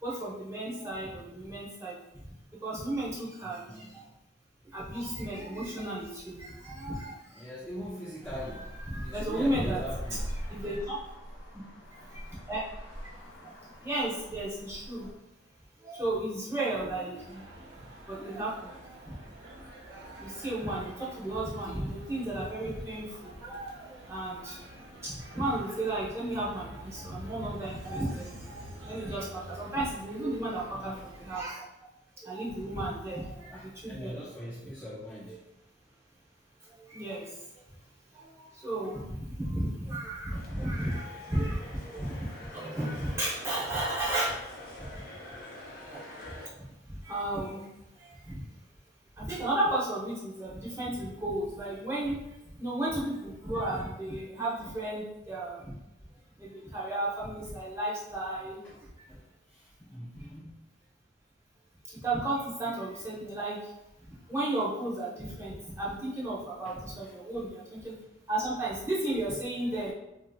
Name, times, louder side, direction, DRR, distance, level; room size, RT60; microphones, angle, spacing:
voice 1, 0.0-2.3 2.6-4.0 4.6-7.5 8.7-9.8 10.4-11.0 11.5-11.6 11.9-12.6 13.4-13.5 13.8-15.1 15.8-17.4 17.8-18.8 19.0-19.1 19.4-31.9 32.2-34.2 36.6-37.6 38.1-45.3 45.9-46.0 46.5-48.4 49.2-55.8 56.4-58.9 61.8-63.7 64.0-68.0 68.3-69.9, right 1 dB, 15° right, -7 dB, 0.9 m, -34 dB
voice 2, 3.4-4.0 7.3-10.3 17.9-18.1 30.7-31.1 33.5-35.5 58.6-58.7 59.1-60.7 64.1-64.3 66.6-67.2, equal, 10° left, -7 dB, 0.3 m, -42 dB
Traffic noise roadway noise, 8.2-15.1, equal, 85° left, 0.8 m, -42 dB
sound 1, 17.1-31.5, equal, 70° right, 0.7 m, -48 dB
sound 2, 40.3-46.5, left 1 dB, 50° left, 0.7 m, -45 dB
3.9 x 2.6 x 2.3 m, 0.93 s
head